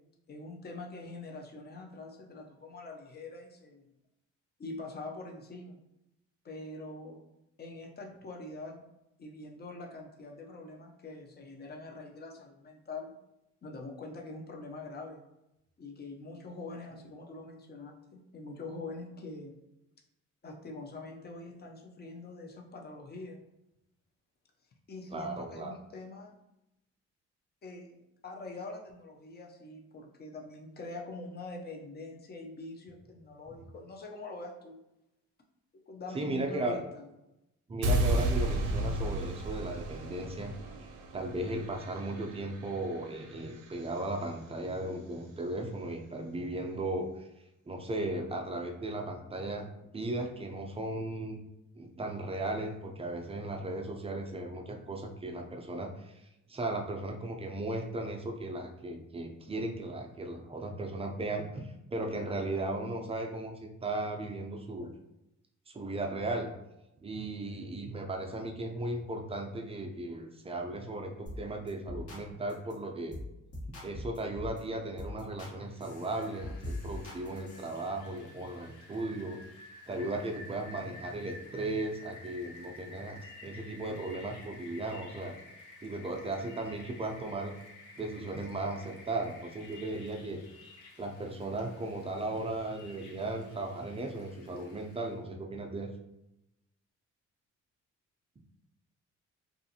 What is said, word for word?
es un tema que generaciones atrás se trató como a la ligera y, se, y pasaba por encima, pero en esta actualidad y viendo la cantidad de problemas que se generan a raíz de la salud mental, nos damos cuenta que es un problema grave y que hay muchos jóvenes, así como tú lo mencionaste, hay muchos jóvenes que lastimosamente hoy están sufriendo de esas patologías. Y siento claro, que claro. es un tema eh, arraigado a la tecnología, sí, porque también crea como una dependencia y vicios tecnológicos. No sé cómo lo veas tú. Dame sí, mira que, mira que ahora que lo mencionas sobre eso de la dependencia, tal vez el pasar mucho tiempo eh, eh, pegado a la pantalla de un, de un teléfono y estar viviendo, no sé, a través de la pantalla, vidas que no son tan reales, porque a veces en las redes sociales se ven muchas cosas que las personas, o sea, las personas como que muestran eso que, la, que, que quieren que, la, que las otras personas vean, pero que en realidad uno no sabe cómo se está viviendo su, su vida real. Y, y me parece a mí que es muy importante que, que se hable sobre estos temas de salud mental, por lo que eso te ayuda a ti a tener unas relaciones saludables, a ser productivo en el trabajo y en los estudios, te ayuda a que tú puedas manejar el estrés, a que no tengas ese tipo de problemas cotidianos, o sea, y te, te hace también que puedas tomar decisiones más acertadas. Entonces yo creería que las personas como tal ahora deberían trabajar en eso, en su salud mental. No sé qué opinas de eso.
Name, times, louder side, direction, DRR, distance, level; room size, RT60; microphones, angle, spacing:
voice 1, 0.3-3.9 4.6-5.8 6.4-7.2 7.6-8.8 9.2-13.2 13.6-15.2 15.8-19.5 20.4-23.4 24.9-26.3 27.6-34.8 35.9-37.1, left 2 dB, 35° left, 1 dB, 0.6 m, -44 dB
voice 2, 25.1-25.7 33.5-33.6 36.1-36.8 37.7-40.5 41.1-47.3 47.7-49.7 49.9-51.4 51.8-64.9 65.7-66.5 67.0-73.2 73.8-79.4 79.9-85.4 85.8-87.5 88.0-90.4 91.0-95.9, right 2 dB, 20° right, 2 dB, 0.4 m, -36 dB
sound 1, 37.8-44.0, right 1 dB, 85° right, 0.5 m, -33 dB
sound 2, 71.3-71.4 71.7-72.2 72.5-72.7 73.1-73.3 73.5-74.6 75.0-75.5 75.8-77.8, left 1 dB, 50° left, 1.1 m, -41 dB
Rain, 75.6-95.1, left 2 dB, 70° left, 0.8 m, -52 dB
2.5 x 2.4 x 2.7 m, 0.88 s
cardioid pair, 90°, 30 cm